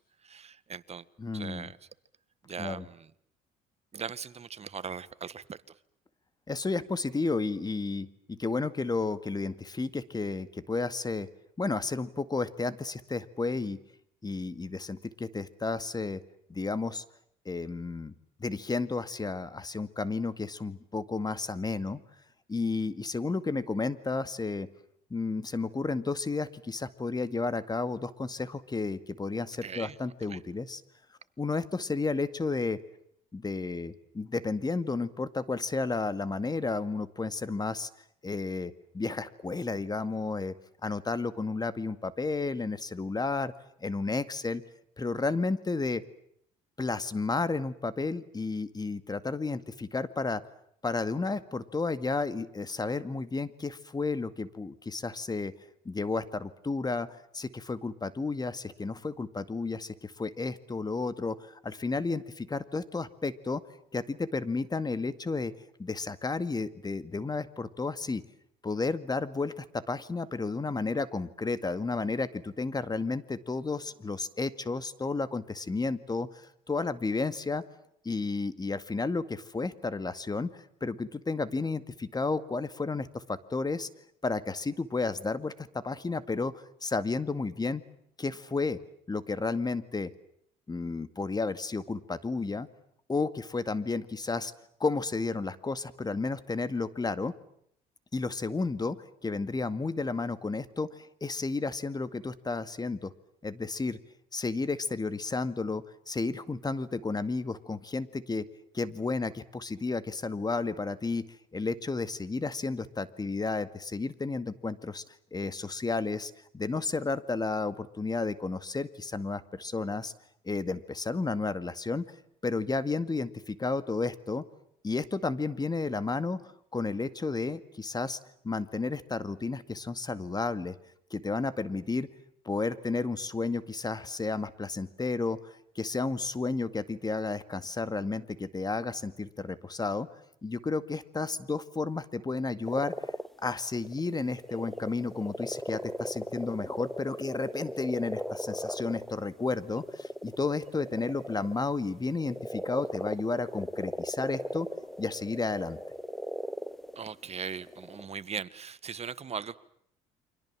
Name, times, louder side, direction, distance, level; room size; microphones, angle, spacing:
voice 1, 0.0-1.0 1.3-1.8 2.4-3.1 3.9-5.6 29.6-30.0 30.3-30.4 156.9-159.6, right 6 dB, 35° right, 1.6 m, -39 dB
voice 2, 1.2-1.7 2.6-2.9 6.5-11.3 11.6-13.8 14.2-16.2 16.5-17.0 17.5-18.1 18.4-22.0 22.5-24.7 25.1-30.8 31.4-32.8 33.3-37.9 38.2-40.5 40.8-43.5 43.8-44.6 45.0-46.0 46.8-50.4 50.8-55.5 55.9-63.6 63.9-65.5 65.8-68.2 68.6-77.6 78.0-83.9 84.2-86.5 86.8-87.8 88.2-88.8 89.1-90.1 90.7-92.7 93.1-94.5 94.8-97.3 98.1-99.0 99.2-103.1 103.4-104.0 104.3-108.5 108.7-111.3 111.5-115.0 115.3-120.1 120.4-122.2 122.4-124.4 124.8-128.2 128.4-130.8 131.1-132.1 132.4-140.1 140.4-142.9 143.4-154.7 155.0-155.8, left 3 dB, 20° left, 2.1 m, -32 dB
sound 1, 142.7-143.3 143.6-149.3 149.7-151.6 152.1-158.0, equal, ahead, 1.2 m, -38 dB
29.5 x 25.0 x 7.5 m
supercardioid pair, 80°, 18 cm